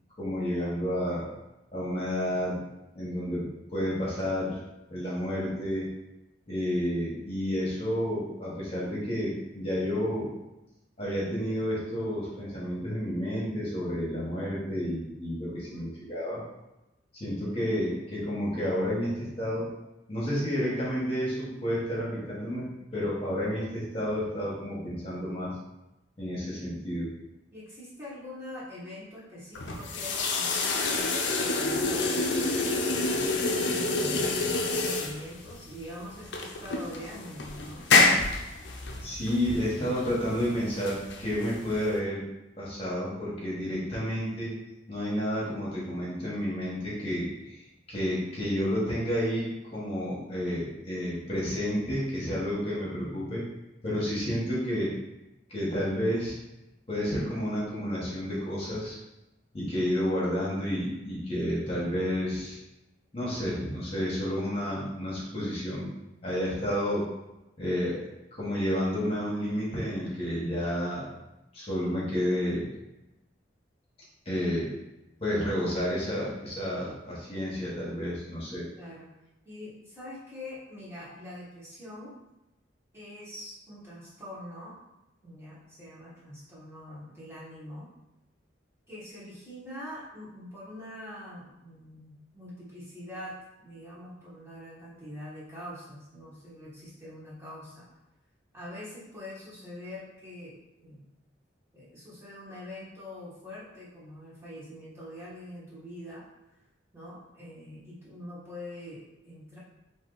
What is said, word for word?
como llegando a, a una edad en donde puede pasar la muerte, eh, y eso, a pesar de que ya yo había tenido estos pensamientos en mi mente sobre la muerte y, y lo que significaba, siento que, que como que ahora en este estado, no sé si directamente eso puede estar afectándome, pero ahora en este estado he estado como pensando más en ese sentido. ¿Y existe algún evento específico que haya cambiado tus pensamientos y digamos este estado de ánimo, ¿no? Sí, he estado tratando de pensar qué me puede haber pasado, porque directamente no hay nada, como te comento, en mi mente que, que, que yo lo tenga ahí como eh, eh, presente, que sea algo que me preocupe, pero sí siento que, que tal vez puede ser como una acumulación de cosas y que he ido guardando y, y que tal vez, no sé, no sé, solo una, una suposición, haya estado eh, como llevándome a un límite en el que ya solo me quede eh, pues rebosar esa, esa paciencia, tal vez, no sé. Claro. Y sabes qué, mira, la depresión es un trastorno, ya se llama trastorno del ánimo, que se origina mm, por una mm, multiplicidad, digamos, por una gran cantidad de causas, no solo existe una causa. A veces puede suceder que eh, sucede un evento fuerte como el fallecimiento de alguien en tu vida, ¿no? Eh, y tú no puedes entrar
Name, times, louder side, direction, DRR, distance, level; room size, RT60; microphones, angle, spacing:
voice 1, 0.2-1.3 1.7-2.6 2.9-4.6 4.9-5.9 6.5-10.3 11.0-16.4 17.1-19.7 20.1-25.5 26.2-27.1 39.0-42.2 42.6-44.5 44.9-47.6 47.9-53.4 53.8-54.9 55.5-56.3 56.9-59.0 59.5-62.6 63.1-65.9 66.2-67.1 67.6-68.0 68.3-71.1 71.5-72.7 74.2-74.7 75.2-78.6, equal, 30° left, -7 dB, 1.3 m, -30 dB
voice 2, 15.4-15.9 27.5-32.7 33.4-37.8 78.8-79.1 79.4-82.1 82.9-84.8 85.2-87.9 88.9-97.9 98.5-101.1 101.7-106.3 106.9-109.6, left 1 dB, 15° right, -9 dB, 1.4 m, -44 dB
sound 1, 29.5-42.0, left 3 dB, 70° left, 0.6 m, -28 dB
4.3 x 2.8 x 3.9 m, 0.95 s
head